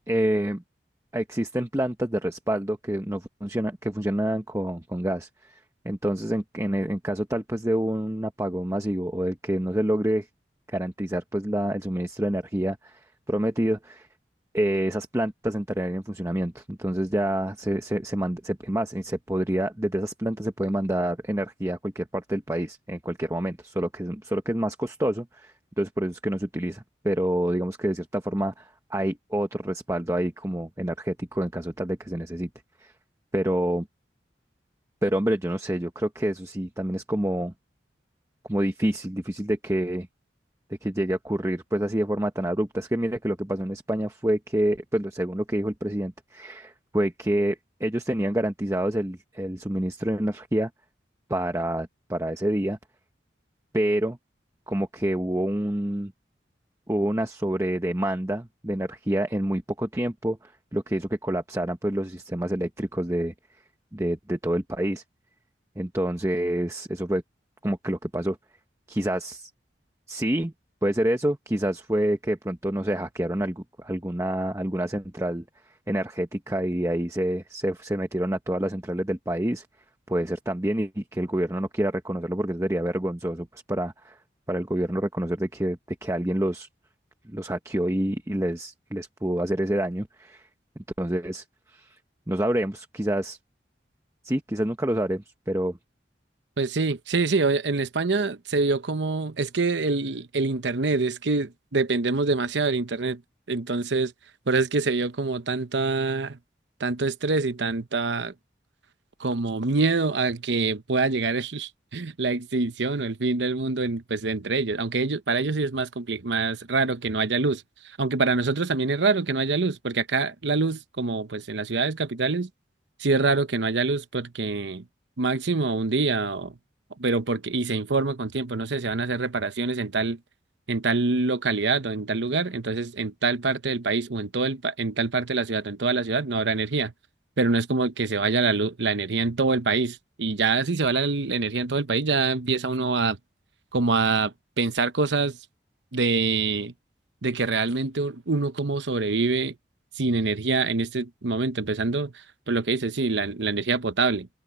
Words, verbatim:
eh, existen plantas de respaldo que no funcionan, que funcionan con, con gas. Entonces, en, en, en caso tal pues de un apagón masivo o de que no se logre garantizar pues la, el suministro de energía prometido, eh, esas plantas entrarían en funcionamiento. Entonces ya se, se, se, manda- se- más, eh, se podría, desde esas plantas se puede mandar energía a cualquier parte del país en cualquier momento, solo que, es- solo que es más costoso, entonces por eso es que no se utiliza. Pero digamos que de cierta forma hay otro respaldo ahí como energético en caso tal de que se necesite. Pero, pero hombre, yo no sé, yo creo que eso sí también es como, como difícil, difícil de que de que llegue a ocurrir pues así de forma tan abrupta. Es que mira que lo que pasó en España fue que, pues lo- según lo que dijo el presidente, fue que ellos tenían garantizados el, el suministro de energía para, para ese día, pero como que hubo un, hubo una sobredemanda de energía en muy poco tiempo, lo que hizo que colapsaran pues los sistemas eléctricos de, de, de todo el país. Entonces, eso fue como que lo que pasó. Quizás sí, puede ser eso. Quizás fue que de pronto no se hackearon algu- alguna, alguna central energética y ahí se, se, se metieron a todas las centrales del país. Puede ser también y, y que el gobierno no quiera reconocerlo porque eso sería vergonzoso pues para, para el gobierno reconocer de que, de que alguien los, los hackeó y, y les, les pudo hacer ese daño. Entonces, no sabremos. Quizás sí, quizás nunca lo sabremos, pero Pues sí, sí, sí, oye, en España se vio como, es que el, el internet, es que dependemos demasiado del internet, entonces por eso es que se vio como tanta, tanto estrés y tanta como miedo a que pueda llegar el- la extinción o el fin del mundo en, pues entre ellos, aunque ellos, para ellos sí es más compli- más raro que no haya luz, aunque para nosotros también es raro que no haya luz, porque acá la luz, como pues en las ciudades capitales, sí es raro que no haya luz porque máximo un día, o, pero porque, y se informa con tiempo, no sé, se van a hacer reparaciones en tal, en tal localidad o en tal lugar, entonces en tal parte del país o en todo el, pa- en tal parte de la ciudad o en toda la ciudad no habrá energía, pero no es como que se vaya la luz, la energía en todo el país. Y ya si se va la, la energía en todo el país, ya empieza uno a como a pensar cosas de, de que realmente un- uno cómo sobrevive sin energía en este momento, empezando por lo que dice, sí, la, la energía potable.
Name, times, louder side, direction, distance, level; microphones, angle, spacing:
voice 1, 0.1-0.6 1.1-5.6 5.8-10.3 10.7-14.1 14.5-32.5 32.8-32.9 33.3-33.9 35.0-37.5 38.5-40.1 40.8-50.7 51.3-52.8 53.7-54.2 54.7-56.1 56.9-63.3 63.9-65.0 65.8-67.2 67.6-68.4 68.9-69.5 70.1-70.5 70.8-75.4 75.9-79.7 80.1-84.2 84.5-86.7 87.2-90.5 91.0-92.0 92.3-93.4 94.2-95.8, right 1 dB, 15° right, 1.0 m, -27 dB
voice 2, 96.6-103.2 103.5-104.1 104.5-106.4 106.8-108.3 109.2-117.6 118.0-122.5 123.0-124.8 125.2-126.5 127.0-130.2 130.7-136.9 137.4-143.2 143.7-145.4 145.9-146.7 147.2-149.5 150.0-152.1 152.5-154.3, right 3 dB, 85° right, 0.9 m, -25 dB
head